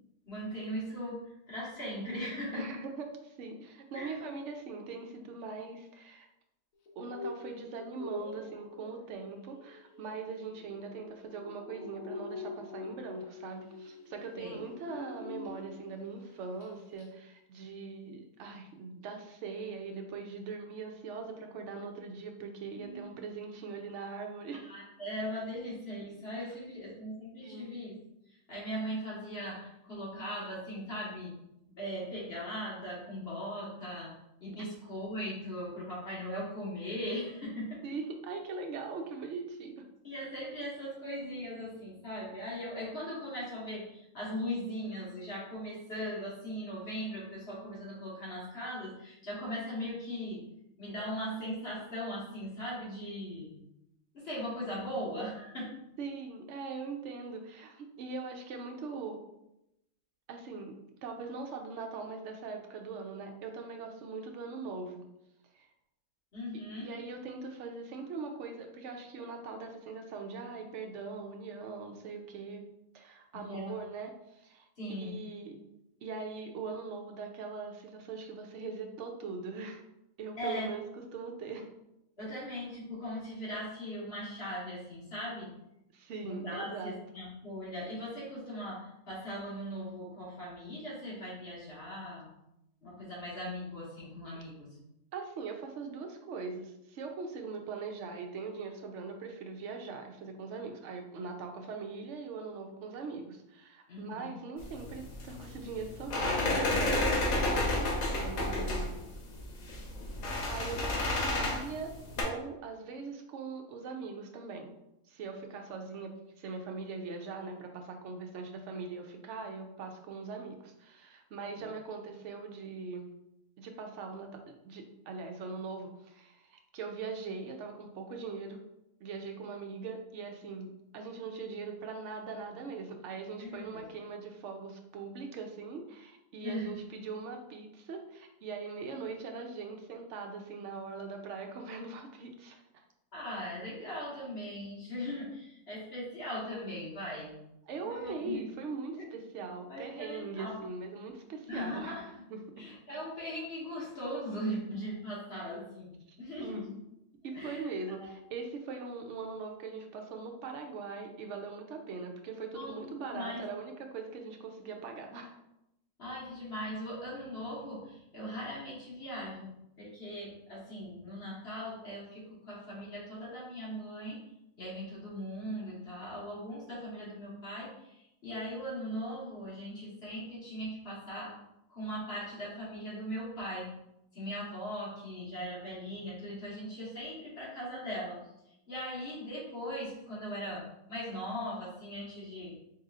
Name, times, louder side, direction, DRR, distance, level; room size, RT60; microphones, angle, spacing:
voice 1, 0.3-1.2 1.5-2.8 3.9-4.2 14.3-14.6 22.8-23.1 24.7-27.9 28.3-31.3 31.8-34.1 34.4-37.8 40.0-50.4 50.8-53.6 54.1-55.8 66.3-66.9 73.3-73.7 74.8-75.1 80.4-80.7 82.2-85.5 86.2-92.3 92.8-94.7 103.9-104.3 121.5-121.7 133.4-133.8 136.4-136.7 143.1-147.3 147.8-148.4 149.7-150.6 151.5-152.0 152.6-156.5 157.3-157.7 162.5-162.8 163.1-163.4 166.0-169.5 169.8-174.2 174.6-181.4 181.7-183.7 184.1-188.2 188.7-192.5, equal, 45° left, -7 dB, 1.6 m, -39 dB
voice 2, 2.5-6.3 7.0-24.7 26.4-26.6 27.4-27.8 34.5-34.6 37.8-39.8 56.0-59.2 60.3-60.7 61.0-65.0 65.5-65.7 66.8-72.6 72.9-75.6 76.0-79.8 80.2-80.8 81.1-81.7 85.9-87.0 95.1-108.9 110.3-111.9 112.2-114.7 115.1-123.1 123.6-128.6 129.0-130.7 130.9-142.8 144.1-144.2 147.7-152.0 152.3-152.6 156.4-156.7 157.2-165.4, right 4 dB, 65° right, 3 dB, 0.9 m, -41 dB
sound 1, 6.9-16.1 16.4-16.7 17.0-17.1, left 3 dB, 75° left, 1.1 m, -45 dB
sound 2, 104.6-112.2, left 2 dB, 90° left, 1.3 m, -31 dB
4.6 x 3.1 x 2.4 m, 0.86 s
omnidirectional pair, 1.5 m